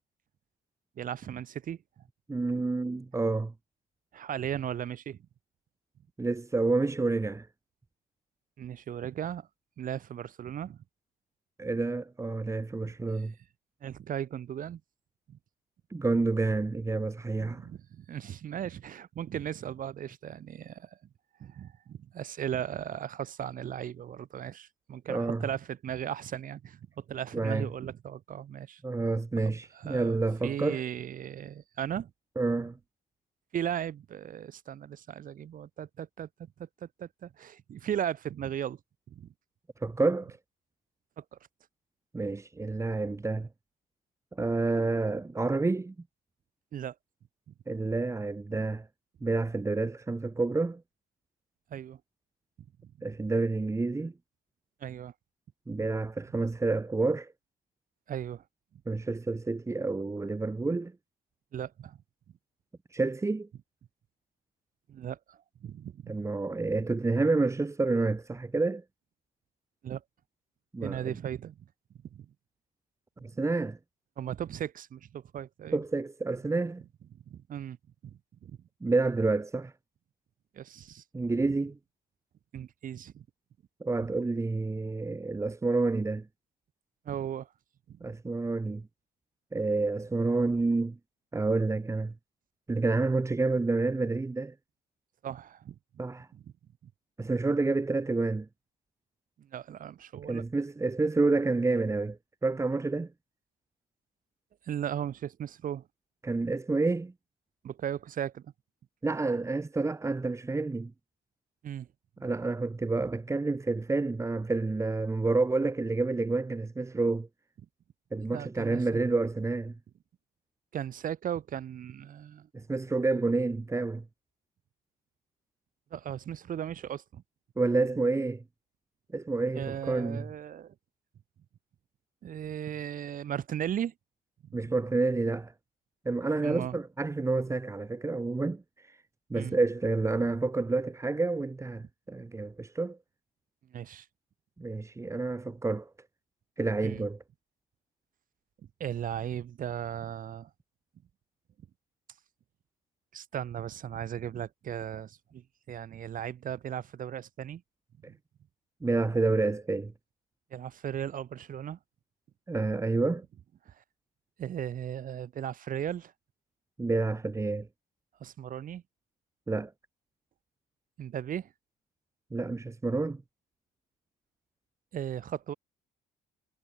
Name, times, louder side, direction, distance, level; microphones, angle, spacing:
voice 1, 1.0-2.0 4.1-5.2 8.6-9.5 9.8-10.8 13.2-13.3 13.8-14.8 15.3-15.4 17.4-20.9 21.4-28.8 29.4-32.1 33.5-38.8 39.1-39.3 41.2-41.3 46.7-46.9 48.6-48.7 51.7-52.0 52.8-52.9 54.8-55.1 55.7-55.9 58.1-58.4 61.5-62.0 64.9-66.3 69.8-70.0 70.8-71.6 72.1-72.3 74.2-75.8 77.3-77.8 78.0-78.6 80.5-81.0 82.5-83.2 87.0-87.5 87.9-88.0 95.2-95.8 96.3-96.4 99.4-100.4 104.6-105.9 107.6-108.5 111.6-111.9 118.3-119.1 120.7-122.5 125.9-127.2 129.5-130.7 132.2-133.9 134.5-134.7 136.4-136.8 139.3-139.6 143.7-144.1 146.8-147.0 148.8-150.5 153.1-157.6 158.1-158.2 160.5-161.8 163.7-163.8 164.4-166.1 168.2-168.8 171.0-171.5 174.9-175.5, right 9 dB, 55° right, 6.4 m, -37 dB
voice 2, 2.3-3.5 6.2-7.5 11.6-13.3 15.9-17.7 25.1-25.4 27.3-27.7 28.8-30.8 32.4-32.7 39.8-40.4 42.1-43.5 44.3-45.9 47.7-48.8 49.2-50.8 53.0-54.1 55.7-57.3 58.9-60.9 62.9-63.5 66.1-68.8 70.7-71.1 73.2-73.8 75.7-76.8 78.8-79.7 81.1-81.8 83.8-86.2 88.0-88.8 89.5-91.0 91.3-92.1 92.7-94.5 96.0-96.3 97.2-98.5 100.3-103.1 106.2-107.1 109.0-110.9 112.2-117.3 118.1-119.7 122.5-124.0 127.6-128.4 129.1-130.3 134.5-135.5 136.0-138.6 139.3-143.0 144.6-145.9 146.6-147.2 158.8-159.9 162.5-163.2 166.8-167.7 169.5-169.7 172.3-173.2, right 3 dB, 15° right, 3.3 m, -29 dB
cardioid pair, 110°, 17 cm